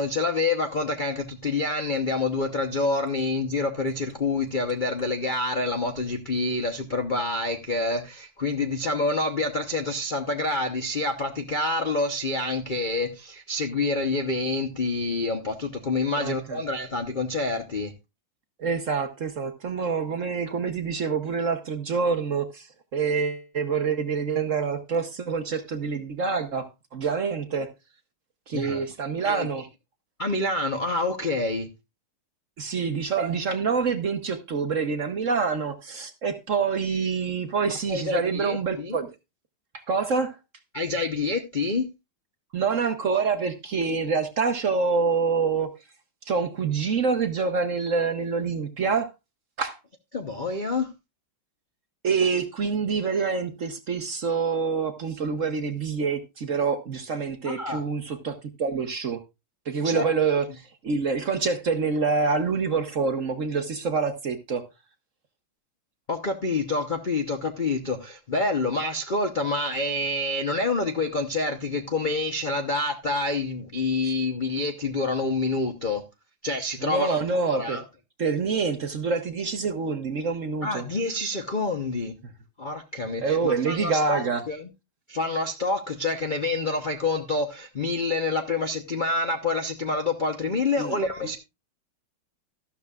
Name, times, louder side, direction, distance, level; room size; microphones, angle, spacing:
voice 1, 0.0-17.9 28.5-28.8 29.2-29.5 30.2-31.7 37.9-39.0 40.7-41.8 50.1-50.9 57.4-57.8 59.8-60.0 66.1-76.0 76.4-77.8 80.6-82.1 82.6-84.7 85.1-91.4, left 3 dB, 85° left, 0.4 m, -27 dB
voice 2, 16.2-16.6 18.6-27.7 28.5-29.6 32.6-39.1 39.9-40.3 42.5-45.7 46.3-49.1 49.6-49.8 52.0-59.2 59.7-64.6 76.8-77.8 78.2-80.9 83.2-84.4 90.8-91.0, right 5 dB, 50° right, 1.0 m, -26 dB
13.0 x 12.0 x 2.3 m
omnidirectional pair, 2.3 m